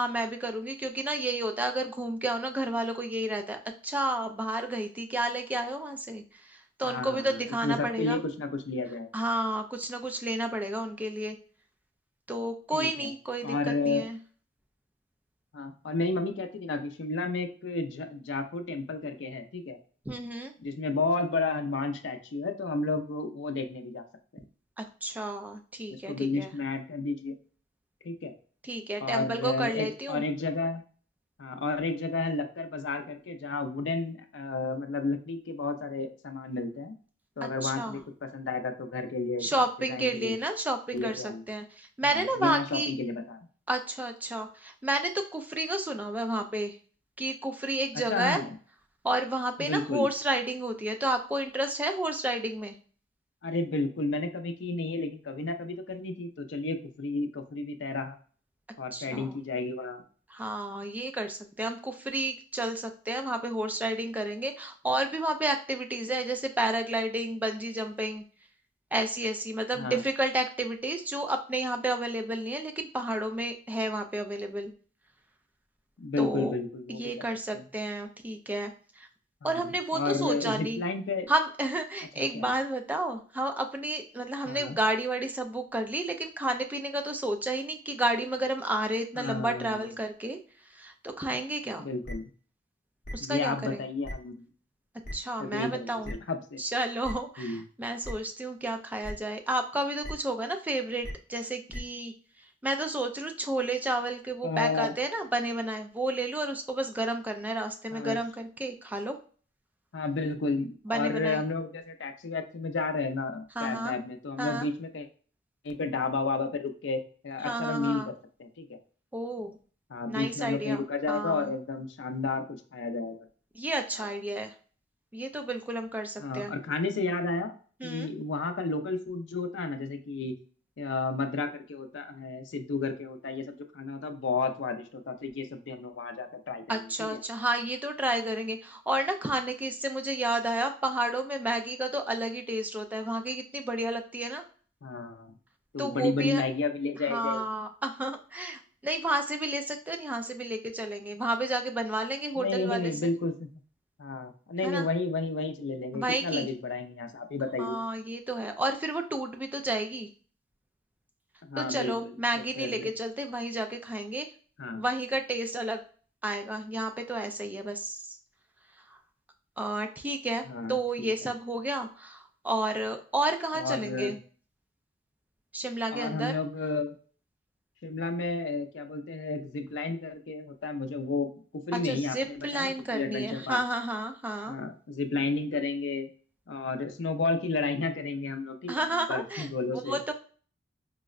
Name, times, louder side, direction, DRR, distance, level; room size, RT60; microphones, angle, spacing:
voice 1, 0.0-8.2 9.1-11.4 12.3-14.2 20.1-20.5 24.8-26.5 28.6-30.2 37.4-38.0 39.4-42.9 43.7-46.7 47.2-48.4 49.0-52.8 58.9-59.3 60.3-68.2 68.9-74.7 76.2-76.6 76.9-78.7 79.0-79.1 79.4-80.8 81.3-90.4 90.7-91.9 93.1-93.8 95.1-96.1 96.6-102.1 102.6-109.2 110.8-111.4 113.6-114.0 114.4-114.7 117.4-118.1 119.1-119.6 120.1-121.5 123.5-124.5 125.1-126.5 127.8-128.1 136.7-144.4 145.8-146.4 147.0-152.9 154.6-154.9 155.9-156.5 157.6-160.1 161.6-164.3 164.8-165.8 166.2-168.1 169.6-174.2 175.5-176.4 181.7-184.6 188.7-189.5 189.9-190.1, right 1 dB, 10° right, 5 dB, 0.3 m, -31 dB
voice 2, 6.8-9.1 12.7-13.1 13.4-14.1 15.5-19.8 20.6-24.0 24.3-24.4 25.9-27.4 28.0-28.3 29.0-30.8 31.4-36.9 37.4-39.5 39.9-40.3 40.9-41.4 42.1-43.4 47.9-48.5 49.6-50.1 53.4-58.2 58.8-60.0 69.7-70.0 76.0-77.2 77.5-77.6 79.4-81.3 82.2-82.5 84.5-84.8 89.2-89.9 91.8-92.2 93.2-94.4 95.4-96.6 97.4-97.6 104.4-104.9 107.9-108.2 109.9-115.1 115.6-118.1 118.4-118.8 119.9-123.3 124.0-124.1 126.2-127.5 127.8-130.3 130.8-137.2 144.8-145.3 145.7-147.4 152.4-153.5 154.0-157.8 161.4-162.9 164.6-164.8 170.4-171.3 173.5-174.2 175.9-177.0 177.8-183.6 184.5-186.1 186.5-190.1, left 3 dB, 85° left, 7 dB, 0.5 m, -32 dB
sound 1, 92.0-92.1 93.0-93.1 94.0-94.1 95.0-95.1 96.0-96.1 97.0-97.1 98.0-98.1 99.0-99.1 100.0-100.1 101.0-101.1 101.7-101.8, equal, 45° left, 0.8 m, -36 dB
4.6 x 2.1 x 2.3 m, 0.42 s
head